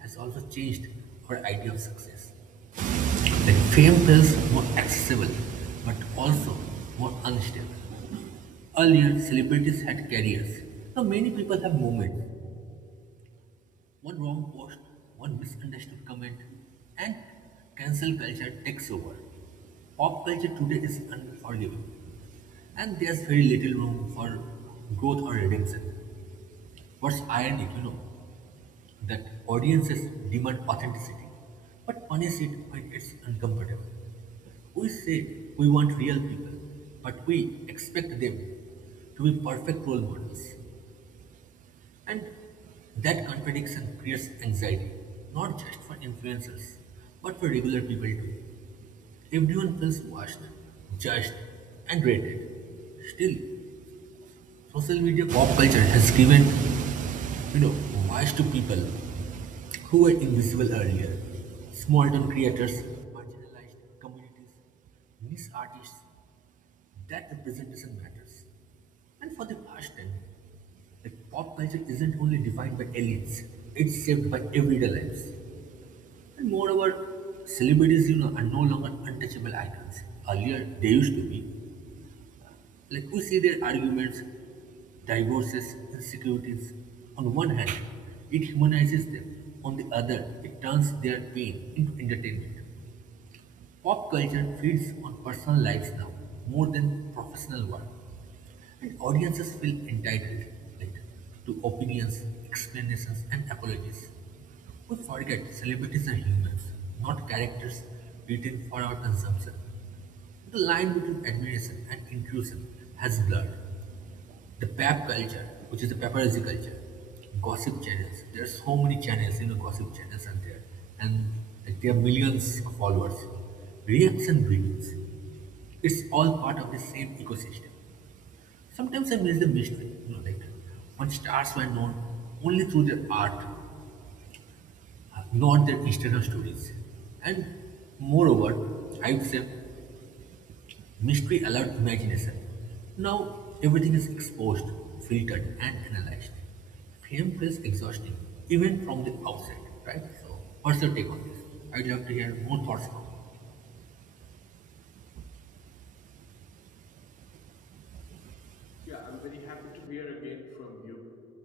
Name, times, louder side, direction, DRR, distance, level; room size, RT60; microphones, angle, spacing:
voice 1, 0.0-0.8 1.2-2.3 2.7-10.6 11.0-12.1 14.0-14.8 15.2-16.6 17.0-17.2 17.8-19.2 20.0-21.8 22.7-25.8 27.0-28.0 29.0-31.3 31.9-33.8 34.7-35.3 35.6-36.6 37.0-38.4 39.2-40.5 42.1-42.3 42.9-44.9 45.3-46.7 47.2-48.3 49.3-50.4 50.9-51.3 51.9-52.4 53.0-53.4 54.7-63.2 63.5-63.7 64.0-64.2 65.2-65.9 67.1-68.1 69.2-70.2 71.0-73.5 73.7-75.3 76.4-77.0 77.4-81.4 82.4-82.5 82.9-84.2 85.1-86.6 87.2-87.9 88.3-89.3 89.6-92.5 93.8-96.1 96.4-97.9 98.8-100.5 100.8-100.9 101.5-102.2 102.5-104.1 104.9-106.7 107.0-107.8 108.3-109.6 110.5-112.6 112.9-113.6 114.6-116.8 117.3-120.6 121.0-121.3 121.6-123.3 123.9-124.9 125.8-127.6 128.7-130.5 131.0-132.0 132.4-133.5 135.1-136.7 137.2-137.5 138.0-138.6 139.0-139.5 141.0-142.4 143.0-143.3 143.6-144.6 145.0-146.3 147.0-151.4 151.7-153.2 158.1-158.2, right 8 dB, 65° right, 11 dB, 1.0 m, -27 dB
voice 2, 158.9-161.0, left 4 dB, 70° left, 0 dB, 3.0 m, -42 dB
29.0 x 12.0 x 3.6 m, 2.7 s
hypercardioid pair, 55°, 14 cm